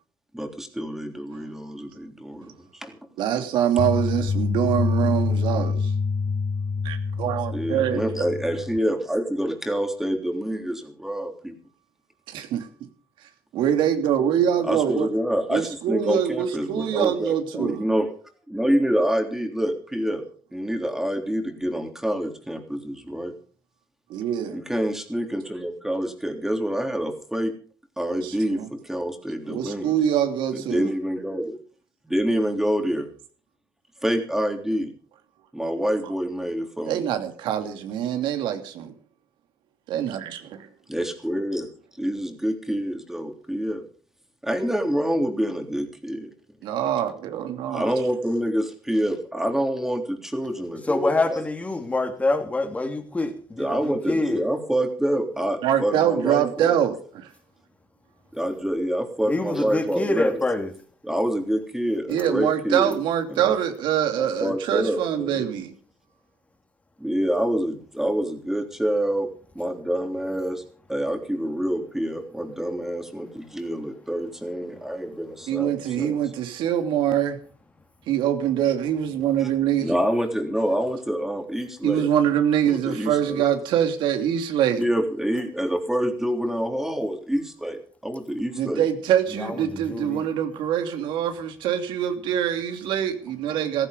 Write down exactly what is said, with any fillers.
About to steal their Doritos and they dorms. Last time I was in some dorm rooms, I was going yeah, hey, actually, yeah, I used to go to Cal State Dominguez and rob people. Where they go? Where y'all go? I swear to God, I just sneak on campus. What school y'all go to? You know, no, you need an I D. Look, P F, you need an I D to get on college campuses, right? Yeah. You can't sneak into a college campus. Guess what? I had a fake I D for Cal State Dominguez. What school y'all go to? Didn't even go there. Didn't even go there. Fake I D. My white boy made it for me. They not in college, man. They like some. They not. They square. These is good kids, though. P F. Ain't nothing wrong with being a good kid. Nah, hell no. I don't want them niggas P F. I don't want the children. So what happened to you, Martel? Why, why you quit? I went to, I fucked up. I Marked out, dropped out. I, yeah, I fucked. He was a good kid at first. I was a good kid. Yeah, marked kid. out, marked out a, a, a trust fund baby. Yeah, I was a, I was a good child. My dumb ass. Hey, I'll keep it real, P F. My dumb ass went to jail at thirteen. I ain't been a He went to since. he went to Sylmar. He opened up. He was one of them niggas. No, I went to no. I went to um East Lake. He was one of them niggas that first Lake. got touched at East Lake. Yeah, at the first juvenile hall was East Lake. I went to East Did Lake. Did they touch you? Did, did, did one of them correctional officers touch you up there at East Lake? You know they got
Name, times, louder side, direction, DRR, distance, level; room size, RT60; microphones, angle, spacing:
voice 1, 0.3-3.0 7.5-11.5 14.6-18.1 18.5-20.2 20.5-23.3 24.5-27.5 28.0-29.9 30.5-31.6 32.0-33.1 34.0-34.9 35.5-37.0 40.9-41.7 42.0-43.8 44.4-46.3 47.7-51.4 53.6-56.8 58.3-60.4 61.0-63.0 63.3-63.5 64.2-65.5 67.0-69.3 69.6-70.6 70.9-76.1 79.4-79.5 79.8-82.0 82.7-83.4 84.8-88.8, equal, 5° right, 4 dB, 3.4 m, -27 dB
voice 2, 3.2-5.9 6.8-8.3 12.3-12.7 13.5-15.1 15.5-17.8 24.1-24.6 28.1-28.7 29.5-30.9 36.9-38.9 39.9-40.7 46.6-47.9 55.6-57.3 62.1-65.7 75.5-77.4 78.1-79.9 81.8-84.8 88.5-93.9, right 10 dB, 80° right, 7 dB, 2.8 m, -24 dB
sound 1, 3.8-8.8, left 5 dB, 50° left, 3.3 m, -26 dB
voice 3, 50.8-54.4 59.2-60.7 62.2-62.3 89.3-90.3, left 2 dB, 15° left, 5 dB, 3.0 m, -26 dB
15.0 x 15.0 x 5.3 m, 0.44 s
cardioid pair, 115°, 8 cm